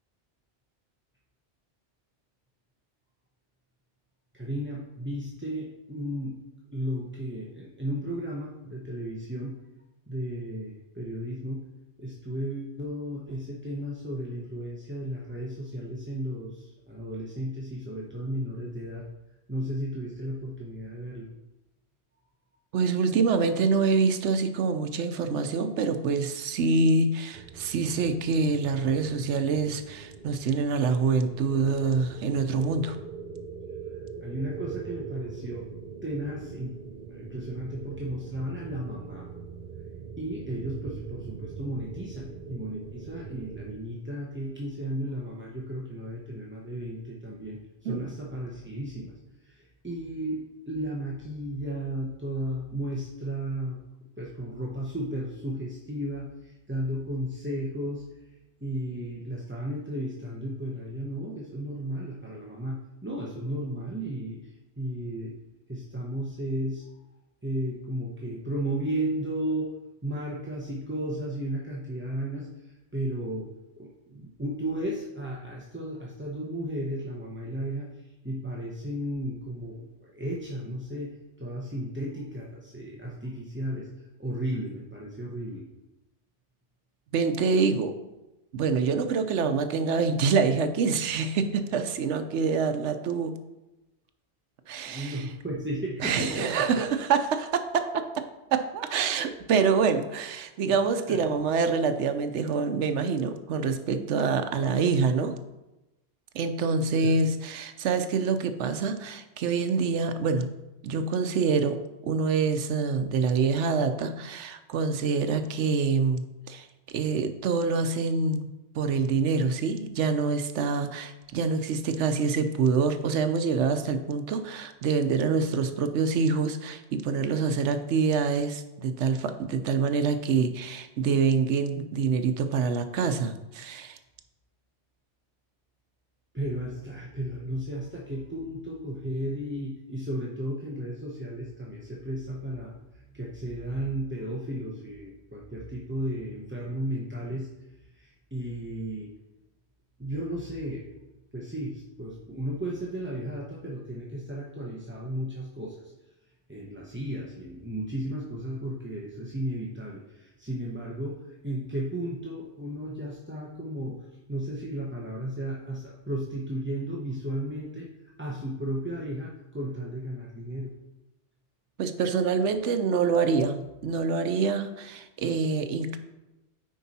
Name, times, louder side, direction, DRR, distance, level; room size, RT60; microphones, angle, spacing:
voice 1, 4.3-6.4 6.7-9.6 10.1-11.6 12.0-19.0 19.5-21.3 33.9-35.6 36.0-36.7 37.1-39.3 40.2-49.1 49.4-53.8 54.2-58.1 58.6-65.3 65.7-66.8 67.4-69.7 70.0-73.5 73.8-83.9 84.2-85.7 94.8-96.6 100.7-101.2 107.0-107.1 136.3-147.5 147.9-149.1 150.0-150.9 151.3-155.9 156.5-164.0 164.3-167.9 168.2-170.7, right 1 dB, 10° right, -3 dB, 0.7 m, -34 dB
voice 2, 22.7-33.0 47.8-48.1 87.1-87.9 88.5-93.4 94.7-95.3 96.0-98.2 98.5-105.4 106.3-110.5 110.8-111.8 112.0-116.2 116.5-118.5 118.7-134.0 171.8-176.0, right 5 dB, 90° right, 9 dB, 1.0 m, -26 dB
sound 1, 27.3-43.8, right 6 dB, 55° right, 0.8 m, -42 dB
10.0 x 4.7 x 4.1 m, 0.99 s
omnidirectional pair, 1.2 m